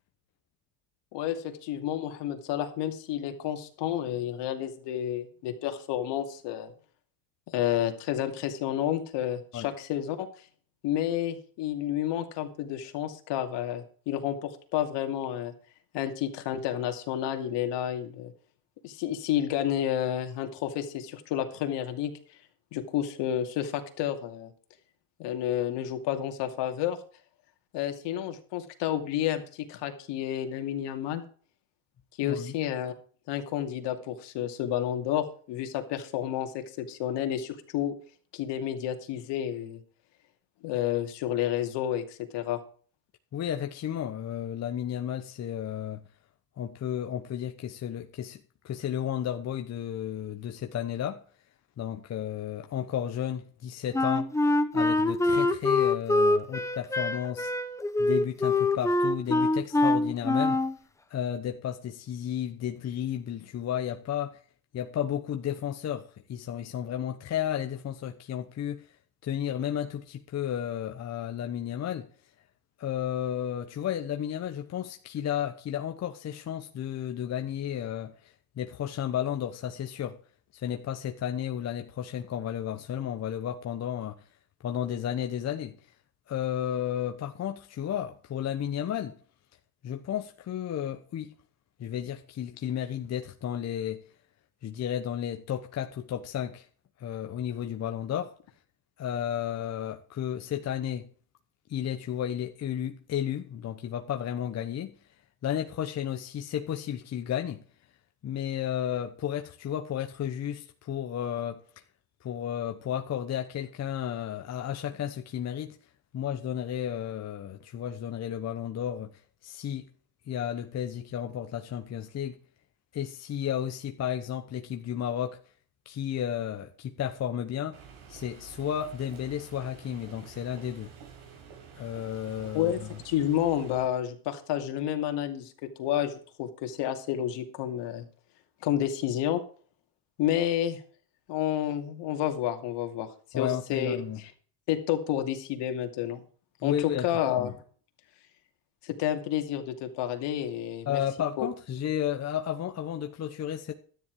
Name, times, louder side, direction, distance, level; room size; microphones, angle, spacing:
voice 1, 1.1-6.7 7.5-10.3 10.8-15.5 15.9-18.3 18.8-22.1 22.7-24.5 25.2-27.0 27.7-31.2 32.2-32.9 33.3-38.0 38.3-39.8 40.6-42.6 132.5-135.5 135.8-138.0 138.6-139.4 140.2-140.8 141.3-143.1 143.4-144.0 144.7-146.2 146.6-147.6 148.8-151.0 151.4-151.5, left 11 dB, 60° left, 2.6 m, -30 dB
voice 2, 32.2-32.5 43.3-46.0 46.6-51.2 51.8-54.3 54.7-57.5 58.0-60.6 61.1-64.4 64.7-68.8 69.2-72.1 72.8-80.2 80.5-84.2 84.6-85.8 86.3-89.2 89.8-91.3 91.8-94.0 94.6-96.7 97.0-98.3 99.0-101.1 101.7-104.9 105.4-107.6 108.2-111.6 112.2-115.8 116.1-119.1 119.4-119.8 120.3-122.4 122.9-125.4 125.9-127.8 128.1-130.9 131.7-132.9 143.3-144.2 146.6-147.1 147.4-147.5 150.9-153.7, left 10 dB, 35° left, 1.1 m, -33 dB
Wind instrument woodwind instrument, 53.9-60.8, left 2 dB, 5° left, 0.8 m, -25 dB
sound 1, 127.7-133.9, right 7 dB, 85° right, 6.0 m, -49 dB
13.0 x 10.0 x 4.7 m
cardioid pair, 135°, 47 cm